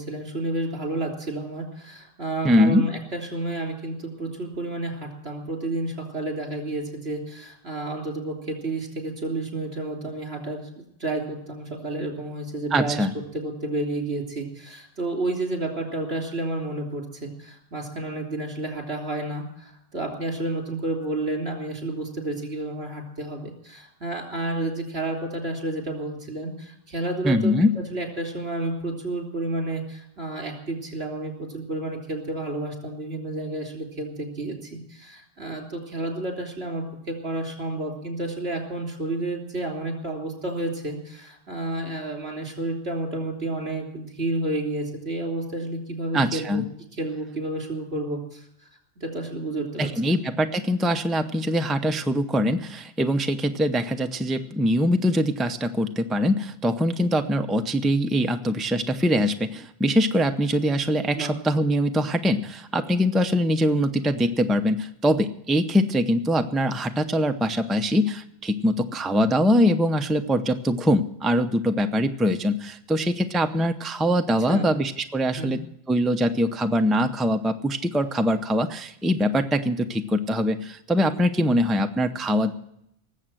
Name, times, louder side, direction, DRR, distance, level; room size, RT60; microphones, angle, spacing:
voice 1, 0.0-13.0 13.3-46.6 47.0-48.7 49.0-50.2 61.1-61.3 74.5-74.7 75.3-75.5, right 2 dB, 75° right, 1 dB, 3.7 m, -31 dB
voice 2, 2.4-2.9 12.7-13.1 27.2-27.7 46.1-46.6 49.8-75.6 75.9-82.5, equal, ahead, 7 dB, 0.6 m, -23 dB
19.0 x 7.7 x 7.6 m, 0.76 s
omnidirectional pair, 1.1 m